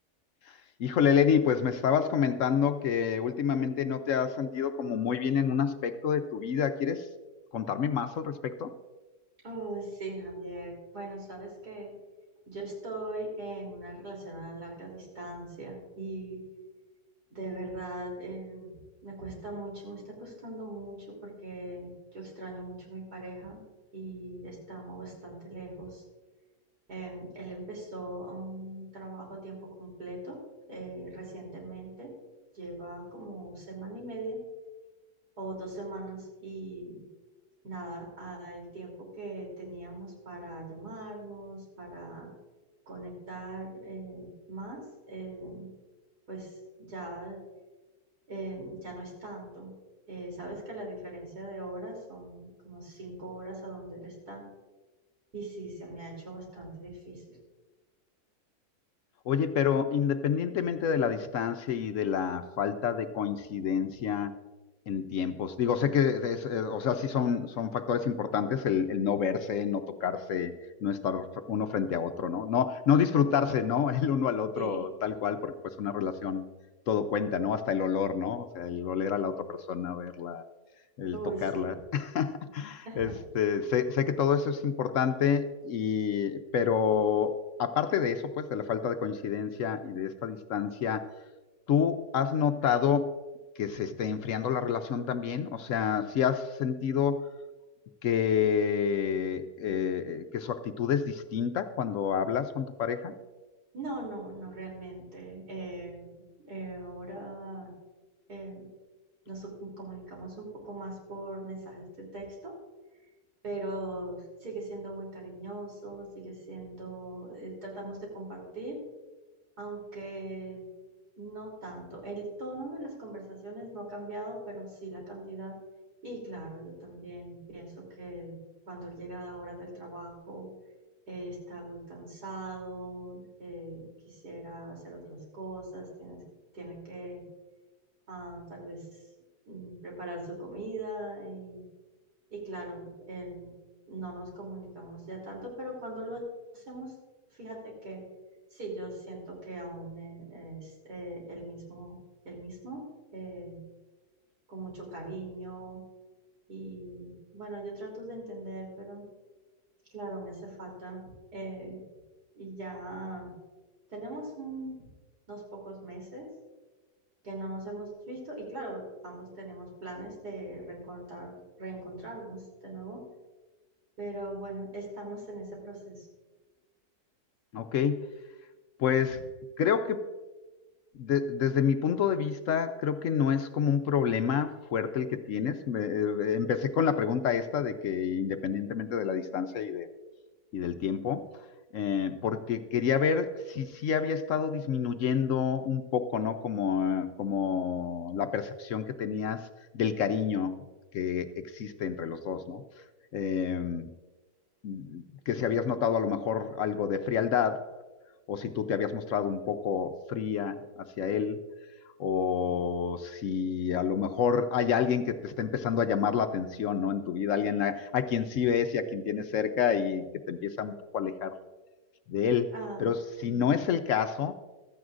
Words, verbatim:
Híjole, Lady, pues me estabas comentando que últimamente no te has sentido como muy bien en un aspecto de tu vida. ¿Quieres contarme más al respecto? Oh, sí, Javier. Bueno, sabes que yo estoy en una relación a larga distancia y de verdad eh, me cuesta mucho, me está costando mucho porque yo extraño mucho a mi pareja y estamos bastante lejos. Em, él empezó un trabajo a tiempo completo eh, recientemente, lleva como semana y media o dos semanas y nada, al tiempo que teníamos para llamarnos, para conectar eh, más, eh, pues ya, eh, ya no es tanto. Eh, sabes que la diferencia de horas son como cinco horas a donde él está y sí, se me ha hecho bastante difícil. Oye, pero independientemente de la distancia y de la falta de coincidencia en tiempos, digo, sé que, es, eh, o sea, sí son, son factores importantes el, el no verse, no tocarse, no estar uno frente a otro, ¿no? No, no disfrutarse, ¿no? El uno al otro Sí, tal cual, porque pues una relación todo cuenta, ¿no? Hasta el olor, ¿no? O sea, el oler a la otra persona, verla, el uy, tocarla. sí. Este, sé, sé que todo eso es importante, y, pero aparte de eso, pues de la falta de coincidencia y de esta distancia, ¿tú has notado que se esté enfriando la relación también? O sea, ¿si has sentido que, eh, que su actitud es distinta cuando hablas con tu pareja? No, no, no realmente. Eh, eh, ahora eh, nos comunicamos un poco más por mensajes de texto, pero sigue siendo muy cariñoso, sigue siendo, eh, tratamos de compartir, aunque no tanto. El tono de las conversaciones no ha cambiado, pero sí la cantidad. Y claro, yo también pienso que cuando él llega a la hora del trabajo, eh, está muy cansado, eh, quisiera hacer otras cosas, tienes- tiene que ah, tal vez mm, preparar su comida y y claro, eh, no nos comunicamos ya tanto, pero cuando lo hacemos, fíjate que sí, yo siento que aún eh, es eh, el mismo, el mismo, eh, con mucho cariño y bueno, yo trato de entender, pero claro, me hace falta eh, y ya tenemos un- unos pocos meses que no nos hemos visto y claro, ambos tenemos planes de reencontrar, reencontrarnos de nuevo. Pero bueno, estamos en ese proceso. Ok, pues creo que de- desde mi punto de vista, creo que no es como un problema fuerte el que tienes. Me- eh, empecé con la pregunta esta de que independientemente de la distancia y, de, y del tiempo, eh, porque quería ver si sí había estado disminuyendo un poco, ¿no? Como, como la percepción que tenías del cariño que existe entre los dos, ¿no? Eh, que si habías notado a lo mejor algo de frialdad, o si tú te habías mostrado un poco fría hacia él, o si a lo mejor hay alguien que te está empezando a llamar la atención, ¿no? En tu vida, alguien a, a quien sí ves y a quien tienes cerca y que te empieza un poco a alejar de él. Ah, Pero si no es el caso,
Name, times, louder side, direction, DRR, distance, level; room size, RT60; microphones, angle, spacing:
voice 1, 0.5-7.1 7.5-8.7 59.3-64.3 64.9-70.5 70.8-76.4 76.9-80.4 81.0-91.1 91.7-93.1 93.6-97.2 98.0-103.1 177.5-178.1 178.8-179.2 179.6-180.0 180.9-189.9 190.5-191.3 191.7-199.5 199.7-200.5 200.9-202.6 203.1-203.9 204.6-207.7 208.3-211.4 212.0-221.3 222.1-222.5 222.8-224.3, left 7 dB, 65° left, 9 dB, 0.9 m, -28 dB
voice 2, 9.4-11.9 12.5-16.4 17.3-18.7 19.0-23.6 23.9-26.0 26.9-30.4 30.7-32.1 32.5-34.4 35.4-37.0 37.6-42.3 42.9-44.8 45.1-45.7 46.3-46.5 46.8-47.4 48.3-49.7 50.1-54.5 55.3-57.4 63.8-63.9 74.5-74.8 81.1-81.7 82.8-83.1 103.7-106.1 106.4-107.7 108.3-108.7 109.3-112.5 113.4-118.8 119.6-120.7 121.2-125.6 126.0-128.4 128.6-130.5 131.1-136.2 136.5-137.2 138.1-139.0 139.5-141.6 142.3-143.5 143.9-146.2 146.5-146.9 147.3-148.0 148.5-152.0 152.3-152.9 153.1-153.6 154.5-155.8 156.5-159.1 159.9-161.0 161.3-161.8 162.3-163.3 163.9-164.8 165.3-166.3 167.2-173.0 174.0-176.1 222.5-222.9 223.2-223.4, right 2 dB, 90° right, -1 dB, 3.7 m, -40 dB
15.5 x 13.0 x 2.5 m, 1.2 s
omnidirectional pair, 1.6 m